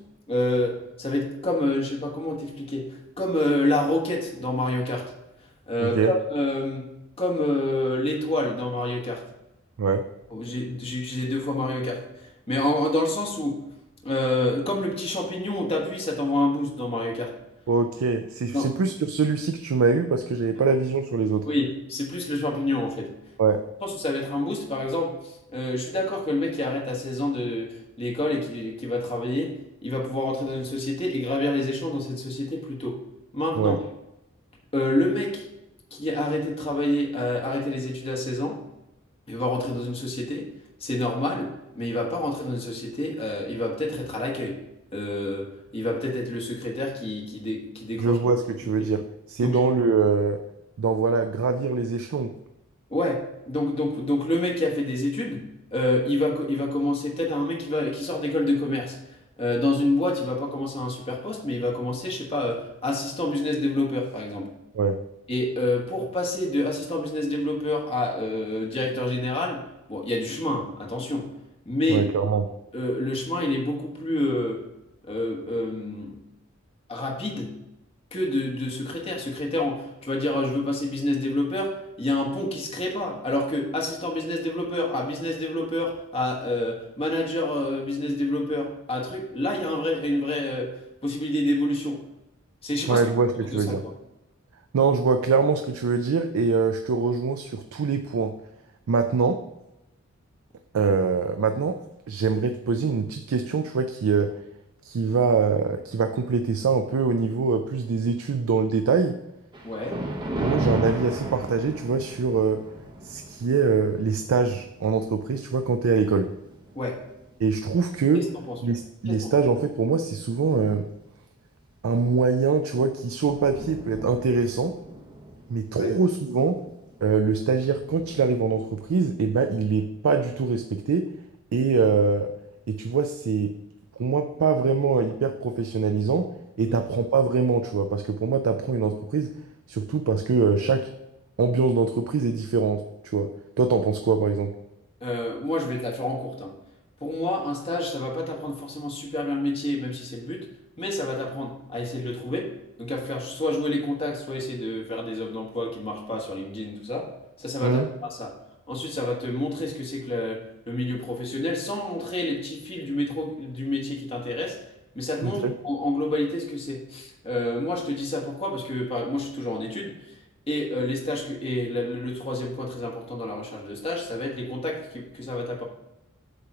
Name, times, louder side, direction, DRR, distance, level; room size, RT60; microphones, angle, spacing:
voice 1, 0.3-5.1 5.7-6.9 7.2-9.2 10.3-12.0 12.5-13.6 14.0-17.3 18.5-18.7 21.5-23.1 23.8-29.5 29.8-33.0 33.3-33.8 34.7-35.5 35.9-38.6 39.3-40.5 40.8-44.6 44.9-48.2 49.4-49.6 52.9-55.5 55.7-59.0 59.4-64.5 65.3-69.6 69.9-71.3 71.6-72.1 72.7-74.6 75.0-76.2 76.9-77.5 78.1-90.7 91.0-92.0 92.6-93.0 93.5-93.9 109.6-109.9 116.7-117.0 118.1-118.8 119.1-119.3 125.8-125.9 136.6-136.8 145.0-146.5 147.0-150.5 150.8-152.5 152.8-157.1 157.4-157.8 158.2-158.3 158.7-164.6 164.9-170.0 170.5-175.6, left 1 dB, 30° left, -1 dB, 1.2 m, -28 dB
voice 2, 5.8-6.1 9.8-10.1 17.7-21.5 23.4-23.7 33.6-33.8 48.0-49.0 49.3-50.4 50.8-52.3 64.7-65.0 71.9-72.5 92.9-93.8 94.7-98.3 98.9-99.4 100.7-101.8 102.1-104.4 104.8-109.2 110.4-112.6 113.0-116.3 117.4-118.2 118.6-120.9 121.8-124.8 125.5-126.6 127.0-131.1 131.5-132.3 132.7-133.5 134.0-136.3 136.6-139.3 139.7-140.9 141.4-142.8 143.1-143.3 143.6-144.5 157.6-157.9 165.2-165.5, right 5 dB, 90° right, 8 dB, 0.4 m, -23 dB
Thunder, 109.5-118.1 118.6-118.8 119.5-119.6 120.0-120.1 122.2-122.5 122.8-122.9 123.0-129.1, right 1 dB, 20° right, 0.9 m, -36 dB
8.2 x 3.0 x 6.0 m, 0.90 s
head